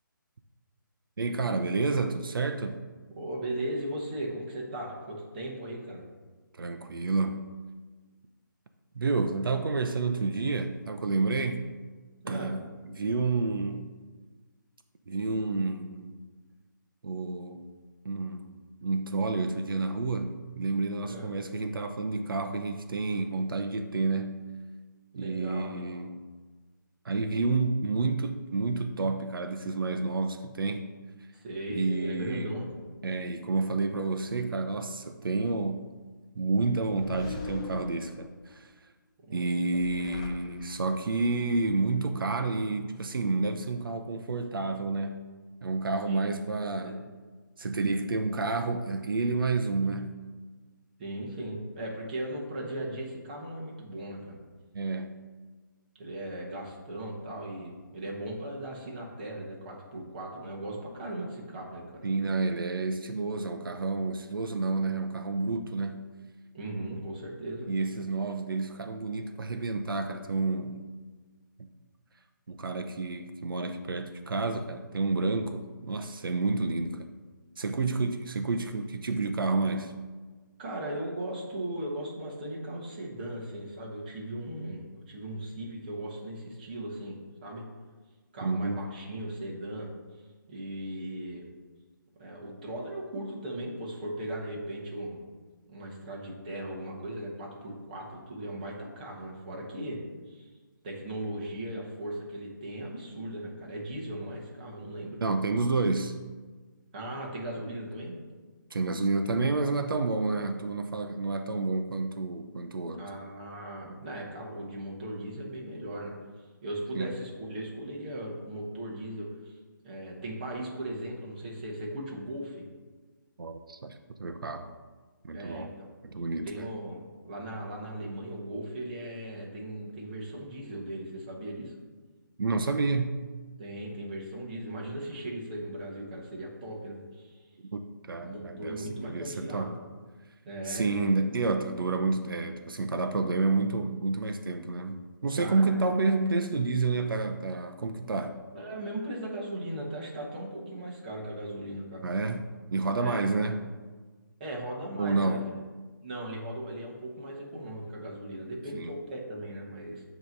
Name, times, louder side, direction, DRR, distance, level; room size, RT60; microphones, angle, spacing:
voice 1, 1.2-2.9 6.6-7.5 9.0-11.7 12.3-13.9 15.1-16.2 17.0-17.6 18.0-18.5 18.8-24.4 25.2-26.2 27.0-30.9 31.7-32.5 33.0-35.9 36.4-38.7 39.3-45.2 45.6-47.0 47.6-50.1 54.7-55.3 62.0-66.1 67.7-70.9 71.6-71.7 72.5-77.1 77.6-79.9 88.4-88.8 105.2-106.2 108.7-113.0 116.9-117.1 123.4-124.7 125.2-125.7 126.0-126.7 132.4-133.2 137.7-139.7 140.7-148.4 152.0-152.4 152.7-153.6 155.0-155.6 158.8-158.9, right 3 dB, 80° right, 6 dB, 0.6 m, -29 dB
voice 2, 3.1-6.0 12.2-12.5 21.0-21.3 25.2-26.0 31.4-32.8 39.2-39.4 39.9-40.2 46.1-46.2 46.6-47.0 51.0-54.4 56.0-62.0 66.5-67.7 80.6-87.6 88.3-89.9 90.5-91.4 92.2-95.2 95.7-100.0 100.3-100.5 100.8-105.2 106.9-108.2 113.0-116.1 116.6-119.6 119.8-122.6 125.3-125.9 126.4-131.7 133.6-137.4 138.2-139.8 140.4-141.0 141.4-141.5 145.3-145.8 148.5-152.0 153.0-153.2 154.4-155.4 156.0-160.0, right 1 dB, 25° right, -2 dB, 1.2 m, -38 dB
sound 1, 36.5-38.5 39.5-41.0, left 3 dB, 20° left, 0.4 m, -42 dB
8.5 x 3.1 x 5.2 m, 1.4 s
hypercardioid pair, 170°, 11 cm